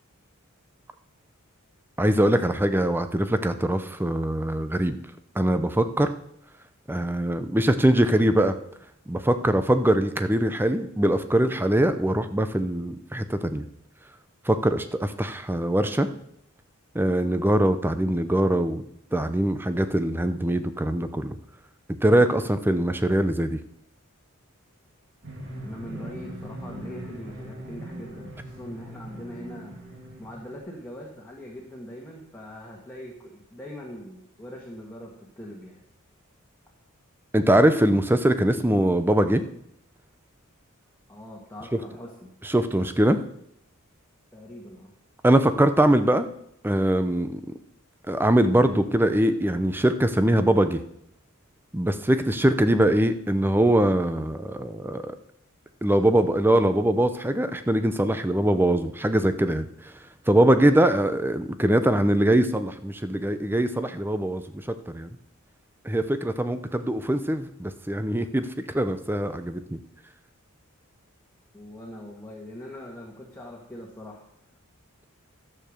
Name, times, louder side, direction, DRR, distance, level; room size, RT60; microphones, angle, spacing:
voice 1, 2.0-5.0 5.4-6.1 6.9-8.5 9.1-13.6 14.5-16.1 16.9-18.8 19.1-21.4 22.0-23.6 37.3-39.4 42.4-43.2 45.2-46.3 46.6-47.4 48.1-50.8 51.7-55.2 55.8-59.9 60.3-64.4 64.9-65.1 65.8-68.5 68.7-69.8, right 1 dB, 10° right, 10 dB, 0.6 m, -22 dB
sound 1, 25.2-30.6, right 1 dB, 55° right, 2.2 m, -40 dB
voice 2, 25.6-35.8 41.1-42.3 44.3-44.9 71.5-74.2, equal, 10° left, -3 dB, 1.7 m, -42 dB
12.0 x 6.8 x 6.6 m, 0.74 s
head